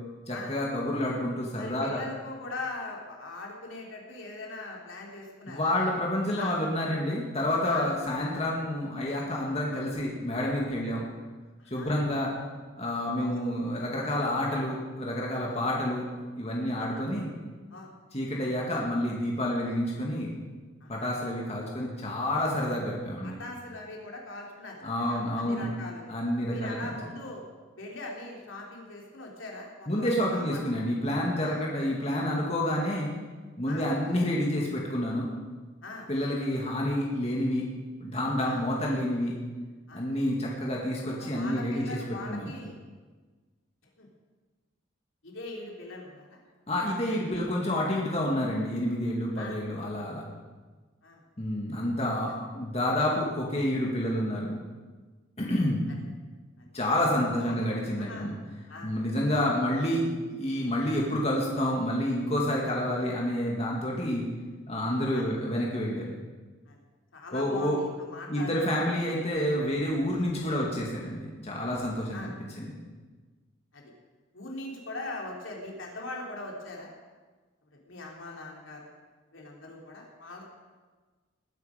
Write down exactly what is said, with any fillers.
చక్కగా కబుర్లాడుకుంటూ మరి సరదాగా పిల్లలతో కూడా ప ఆడుకునేటట్టు ఏదైనా ప్లాన్ చేసుకున్నారా? వాళ్ళ ప్రపంచంలో వాళ్ళున్నారండి. తర్వాత సాయంత్రం అయ్యాక అందరం కలిసి మేడ మీదకెళ్ళాం. శుభ్రంగా ఆహ్, మేము రకరకాల ఆటలు, రకరకాల పాటలు ఇవన్నీ ఆడుకొని, ఆ! చీకటయ్యాక మళ్ళీ దీపాలు వెలిగించుకొని, ఆ! పటాసులవి కాల్చుకొని చాలా సరదాగా గడిపామండి. పటాసులవి కూడా కాల్చుకున్నారు చక్కగాను. అవును. అన్ని అవును. రకాలు. అన్ని మీరలా రకాలుగా ముందు వెళ్లి అన్నీ షాపింగ్ చేసుకొనొచ్చారా మొత్తం ముందే షాపింగ్ సామాను? చేసుకున్నానండి. ఈ ప్లాన్ జరగకుండా ఈ ప్లాన్ అనుకోగానే ఆ! ముందే అన్నీ రెడీ చేసి పెట్టుకున్నాను. ఆ! పిల్లలకి హాని లేనివి, ఢాం ఢాం ఆ! మోతలు లేనివి ఆ! అన్నీ చక్కగా తీసుకొచ్చి అన్నీ వాళ్ళ రెడీ చేసి పిల్లలు పెట్టుకున్నాను. వాళ్ళకి ఇదే ఈడు పిల్లలున్నారా? ఆ! ఇదే ఈ పిల్ల కొంచెం అటు ఇటుగా ఉన్నారండి. ఎనిమిది ఏళ్ళు, ఆ! పది ఏళ్ళు అలాగా. ఆ! హ్మ్. అంతా దాదాపు ఒకే ఈడు పిల్లలున్నారు. అది. అది. చాలా సంతోషంగా గడిచిందండి. ఆహా! ఆ! హ్మ్. నిజంగా మళ్ళీ ఈ మళ్ళీ ఎప్పుడు కలుస్తాం, మళ్ళీ ఇంకోసారి కలవాలి అనే దాంతోటి ఆహ్, అందరూ ఆ! వెనక్కి వెళ్ళారు. అది. చాలా ఓ ఓ బావుంది నీతో ఇద్దరు మాట్లాడడం. ఫ్యామిలీ అయితే వేరే ఊరు నుంచి కూడా వచ్చేసారండి. చాలా ఆ! సంతోషంగా అనిపించింది. అది. ఊరు నుంచి కూడా వచ్చారు. మీ పెద్దవాళ్ళు కూడా వచ్చారా? ఇప్పుడు మీ అమ్మ, నాన్నగారు వీళ్ళందరూ కూడా వాళ్ళ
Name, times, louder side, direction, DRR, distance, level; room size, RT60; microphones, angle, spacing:
voice 1, 0.3-2.0 5.5-11.0 11.7-12.3 12.8-16.1 16.4-17.3 18.1-20.3 20.9-23.4 24.8-25.7 26.1-26.9 29.9-33.1 33.6-35.3 36.1-37.7 38.0-39.4 39.9-42.0 42.3-42.5 46.7-50.2 51.4-54.6 55.4-55.8 56.7-58.3 58.8-60.1 60.3-64.2 64.7-66.1 67.3-67.8 68.3-72.8, left 1 dB, 30° left, -3 dB, 2.1 m, -29 dB
voice 2, 1.6-5.7 6.4-6.6 7.7-7.9 11.6-12.0 13.2-13.3 13.9-14.2 15.5-15.6 17.1-17.2 17.7-17.9 20.8-21.1 23.2-24.8 25.1-26.1 26.5-27.4 27.8-30.6 31.4-31.6 33.7-33.9 35.8-36.1 38.4-38.6 39.9-40.0 41.2-42.7 44.0-44.1 45.2-46.4 47.3-47.4 49.4-49.6 51.0-51.2 56.6-56.7 57.1-57.6 58.0-58.3 58.7-58.9 65.1-65.2 66.7-66.8 67.1-69.2 70.4-70.6 72.1-72.3 73.7-73.9 74.3-76.9 77.7-78.9 79.3-80.5, left 2 dB, 75° left, -1 dB, 3.2 m, -41 dB
20.0 x 9.8 x 5.2 m, 1.4 s
head